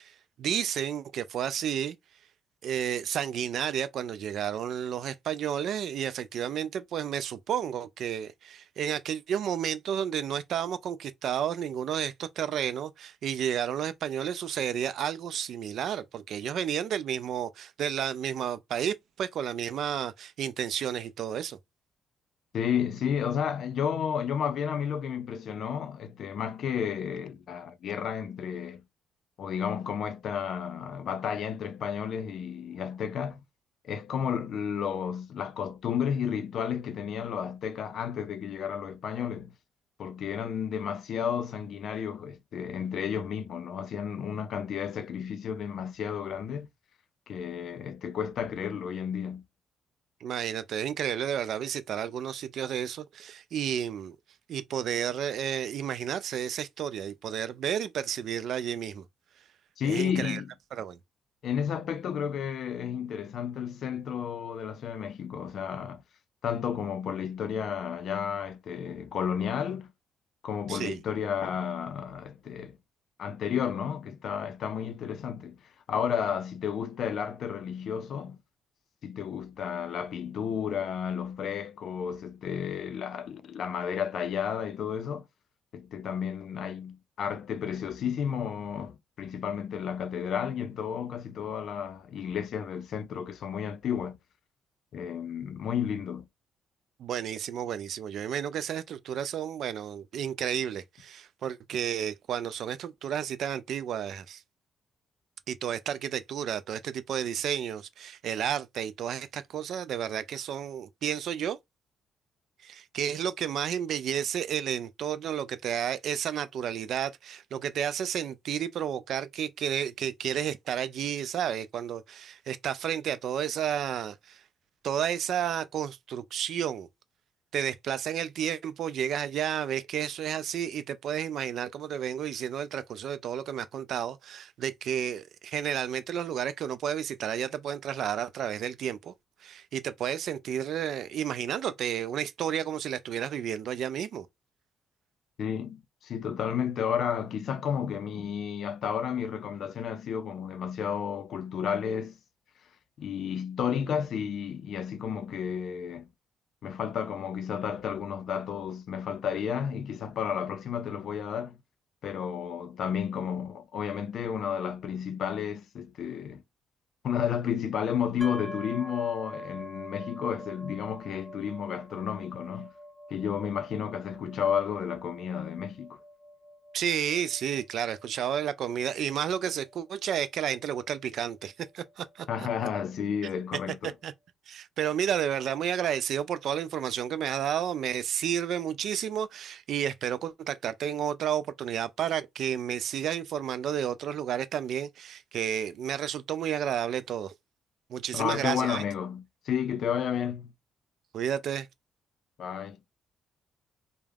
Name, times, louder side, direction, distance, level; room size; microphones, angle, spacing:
voice 1, 0.0-2.0 2.6-21.6 50.2-54.2 54.5-59.0 59.8-60.4 60.7-61.0 70.7-71.0 97.0-104.4 105.5-111.6 112.6-124.4 124.8-126.9 127.5-139.1 139.4-144.3 176.7-182.3 183.8-184.1 184.5-197.3 197.9-198.8 201.1-201.7, right 9 dB, 70° right, 0.3 m, -31 dB
voice 2, 22.5-28.8 29.4-33.4 33.8-39.5 40.0-46.7 47.3-49.4 59.8-60.5 61.4-66.0 66.4-69.9 70.4-72.8 73.2-75.6 75.9-78.4 79.0-85.3 85.7-94.2 94.9-96.3 145.4-152.2 153.0-156.1 156.6-161.6 162.0-166.4 167.0-172.7 173.1-176.0 182.3-183.9 198.1-200.5 202.4-202.8, left 8 dB, 65° left, 0.4 m, -32 dB
sound 1, 168.2-181.9, equal, 10° right, 0.7 m, -46 dB
3.3 x 2.0 x 2.3 m
cardioid pair, 90°, 0 cm